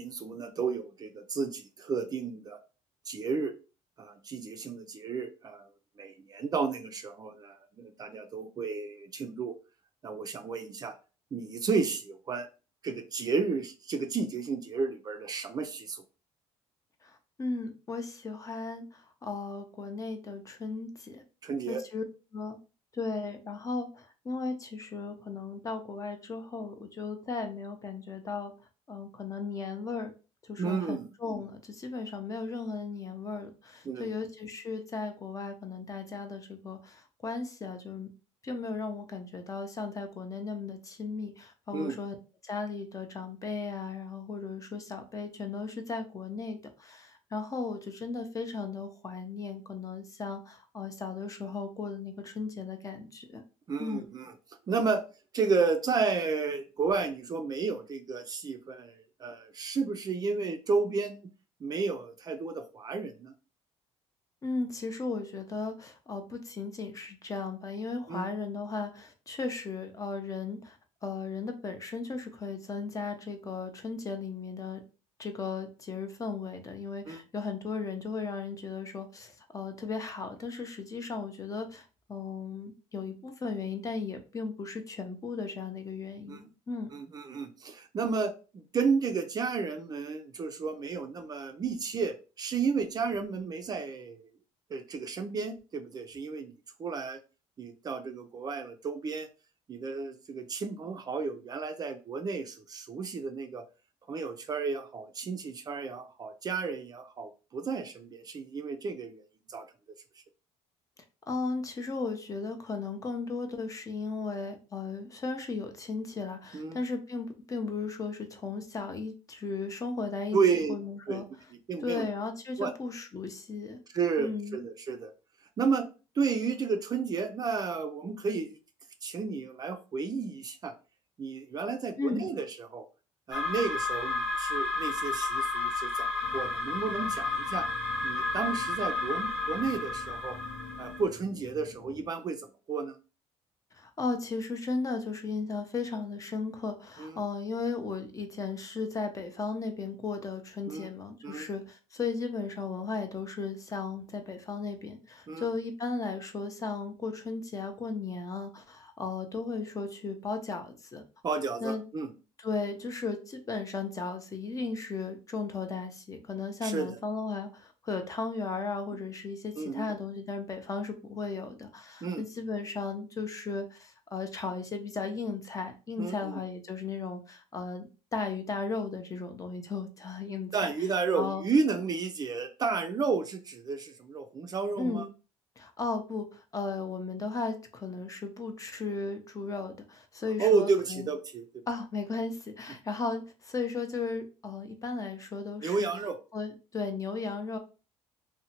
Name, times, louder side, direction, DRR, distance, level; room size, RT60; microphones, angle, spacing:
voice 1, 0.0-2.6 3.1-3.5 4.0-5.7 6.0-9.5 10.0-11.0 11.3-12.5 12.8-16.0 21.4-21.8 30.6-31.1 33.9-34.1 41.7-42.0 53.7-54.3 54.7-55.0 55.3-61.2 61.6-63.3 68.1-68.3 77.1-77.2 86.3-86.4 86.9-94.3 94.7-96.5 96.8-97.2 97.6-99.3 99.7-103.6 104.1-109.2 109.5-109.7 116.5-116.8 120.3-120.7 121.1-121.2 121.7-122.1 122.6-122.7 123.9-125.1 125.6-125.9 126.2-128.5 129.0-130.8 131.2-132.9 133.3-137.7 138.0-140.4 140.8-142.4 142.7-143.0 147.0-147.2 150.7-150.9 151.2-151.5 155.3-155.4 161.2-162.1 166.6-167.0 169.6-169.9 172.0-172.2 176.0-176.4 180.5-185.1 190.4-191.6 195.6-196.2, right 5 dB, 35° right, 7 dB, 0.4 m, -32 dB
voice 2, 17.0-21.2 21.7-22.0 22.3-22.6 22.9-28.5 28.9-30.1 30.4-38.1 38.4-42.2 42.4-53.4 53.8-54.1 64.4-74.8 75.2-86.9 111.3-121.2 121.8-123.8 124.2-124.6 132.0-132.3 143.7-161.0 161.6-161.8 162.4-180.7 181.1-181.4 184.8-185.1 185.6-191.1 191.7-195.9 196.3-197.6, left 4 dB, 30° left, 6 dB, 0.5 m, -36 dB
sound 1, 133.3-141.0, left 3 dB, 5° right, 1.0 m, -32 dB
sound 2, 136.2-142.1, left 4 dB, 75° left, 0.8 m, -48 dB
2.6 x 2.1 x 2.8 m, 0.33 s
cardioid pair, 100°, 12 cm